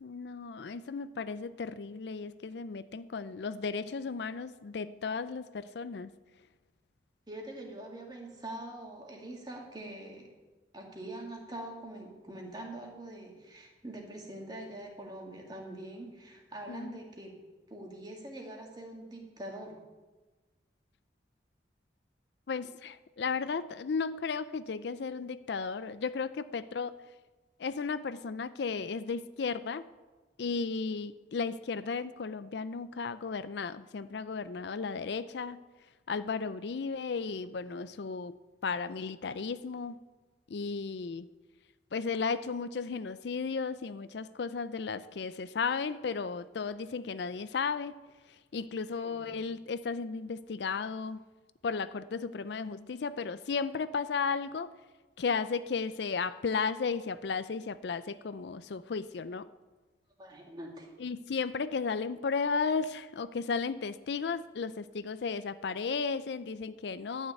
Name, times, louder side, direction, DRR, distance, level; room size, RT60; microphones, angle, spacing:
voice 1, 0.0-6.1 16.7-16.9 22.5-26.9 27.6-29.8 30.4-35.6 36.1-38.4 38.6-40.0 40.5-41.3 41.9-48.0 48.5-51.2 51.6-54.7 55.2-59.5 61.0-67.3, left 5 dB, 65° left, 14 dB, 0.4 m, -34 dB
voice 2, 7.3-10.3 10.7-17.3 17.7-19.8 49.0-49.3 60.2-60.9, right 1 dB, 20° right, 0 dB, 2.1 m, -44 dB
12.0 x 6.6 x 9.1 m, 1.2 s
head